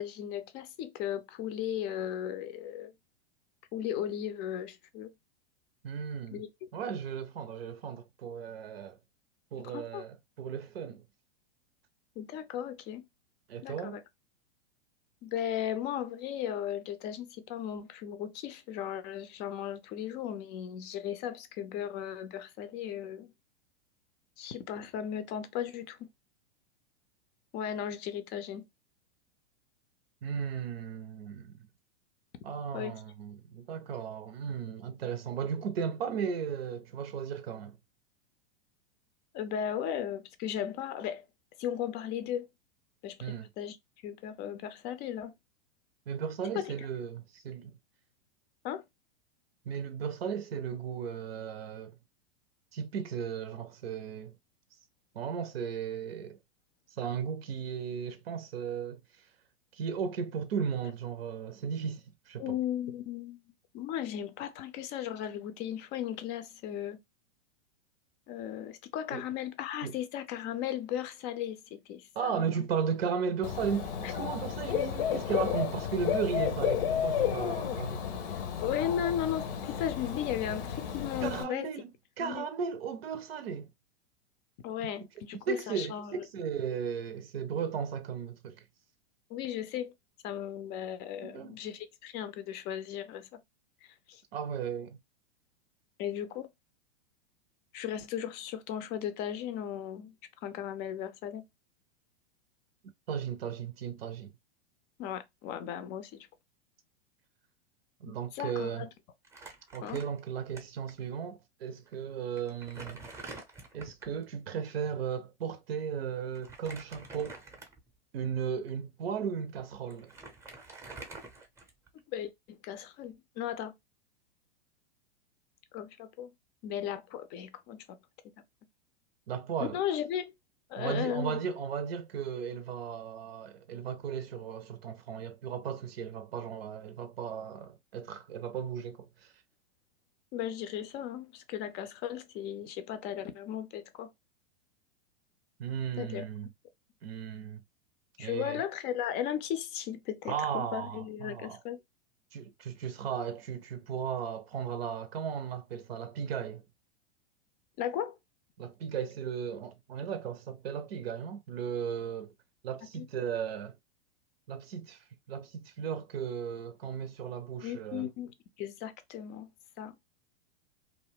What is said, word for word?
J'imagine classique, euh, poulet, euh, euh, poulet olive, euh, je- Hmm. oui. Ouais, je vais le prendre, je vais le prendre pour, euh, pour, Pourquoi pas? euh, pour le fun. D'accord, ok. Et D'accord, toi? d'accord. Ben, moi, en vrai, euh, le tagine, c'est pas mon plus gros kiff. Genre, j'en mange tous les jours, mais je dirais ça parce que beurre, euh, beurre salé, euh, je sais pas, ça me tente pas du tout. Ouais, non, je dirais tagine. Hmm. Ah, Ok. d'accord. Hmm, intéressant. Bah, du coup, t'aimes pas, mais euh, tu vas choisir quand même. Euh, ben ouais, euh, parce que j'aime pas. Ben, si on compare les deux, ben, je préfère Hmm. tagine que beurre, euh, beurre salé, là. Mais beurre C'est salé, quoi tes c'est gars? le, c'est le- Hein? mais le beurre salé, c'est le goût euh, typique. euh, genre, c'est, normalement, c'est, ça a un goût qui est, je pense, euh, qui est OK pour tout le monde. Genre, euh, c'est difficile. Je sais pas. Hum, Moi, j'aime pas tant que ça. Genre, j'avais goûté une fois une glace. euh, euh, c'était quoi, Et- caramel? Ah, et- c'est ça, caramel beurre salé. C'était ça, Ah, mais tu non? parles de caramel beurre salé. Parce que moi, beurre salé, mais, mais qu'est-ce qu'il raconte? Parce que le beurre, il est salé. Pourquoi tu parles? Ouais, non, non, non, c'était ça. Je me disais, il y avait un truc qui me. Ouais, c'est Caramel, caramel. caramel au beurre salé. Tu, Ouais, tu- du tu sais coup, que ça c'est, tu sais que change. c'est, c'est breton, ça, comme truc. Oui, je sais. Ça me... bah, j'ai fait exprès un peu de choisir ça. Ah ouais. Et du coup, je reste toujours sur ton choix de tagine ou tu prends caramel beurre salé? Tagine, tagine, team tagine. Ouais, ouais, bah moi aussi, du coup. Donc, D'accord, euh, à toi. ok, Hein. donc la question suivante. Est-ce que, euh, est-ce que tu préfères euh, porter euh, comme chapeau une, une poêle ou une casserole? Bah, une casserole. Non, attends, comme chapeau. Mais la peau, mais comment tu vas porter la peau? La poêle. Non, j'ai vu. On va dire, on va Euh, dire, on va dire que elle va, elle va coller sur, sur ton front. Il n'y aura pas de souci. Elle va pas, genre, elle va pas être, elle va pas bouger, quoi. bah, je dirais ça, hein, parce que la casserole, c'est, je sais pas, t'as l'air vraiment bête, quoi. T'as l'air. Hmm. Hmm. Tu vois, Et l'autre, elle a, elle a un petit style, peut-être, ah, comparé à la ah. casserole. Tu, tu, tu seras, tu, tu pourras prendre la, comment on appelle ça, la pigaille. La quoi? La pigaille, c'est le, on on est d'accord, ça s'appelle la pigaille, non? Le, la La petite, pizza. euh, la petite, la petite fleur que qu'on met sur la bouche. euh. Mhm, exactement, ça.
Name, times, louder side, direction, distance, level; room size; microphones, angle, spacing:
voice 1, 0.0-2.9 3.7-5.1 6.3-6.5 9.6-10.0 12.2-13.0 13.6-14.0 15.2-23.3 24.4-26.1 27.5-28.7 32.7-33.0 39.3-41.3 41.6-42.5 43.0-43.8 44.0-45.3 46.5-46.9 48.6-48.8 62.4-63.4 63.7-67.0 68.3-72.6 74.0-74.1 78.6-81.7 82.2-82.4 84.6-86.3 89.3-89.9 90.2-93.4 94.1-94.2 96.0-96.5 97.7-100.2 100.4-101.4 105.0-106.3 108.1-108.9 109.8-110.0 122.1-123.7 125.7-126.3 126.6-128.0 129.6-130.3 130.7-131.4 140.3-144.1 146.0-146.2 148.2-151.8 157.8-158.2 163.0-163.1 167.6-169.5 169.8-170.0, left 10 dB, 35° left, 0.5 m, -36 dB
voice 2, 5.8-6.4 6.7-9.0 9.5-11.0 13.5-14.0 30.2-31.6 32.4-37.8 43.2-43.5 46.1-47.8 49.7-52.0 52.7-54.3 55.1-56.4 57.0-59.3 59.7-62.6 69.1-69.3 69.8-70.0 72.2-78.2 81.2-81.9 82.2-83.7 85.5-88.6 91.2-91.6 94.3-95.0 103.1-104.3 108.0-108.9 109.7-113.1 113.7-117.4 118.1-120.1 129.3-129.8 130.8-139.3 145.6-146.5 147.0-147.6 148.2-148.6 150.3-151.6 152.3-156.6 158.6-162.3 162.6-163.8 164.5-168.1, right 7 dB, 75° right, 0.6 m, -36 dB
Dog / Bird, 73.4-81.4, left 8 dB, 65° left, 0.7 m, -32 dB
Crumpling crinkling, 109.2-110.6 110.9-111.0 111.9-112.0 112.4-114.2 116.3-118.0 118.5-118.7 119.6-119.7 119.9-122.0, right 3 dB, 10° right, 0.7 m, -47 dB
2.5 x 2.1 x 3.4 m
hypercardioid pair, 110°, 30 cm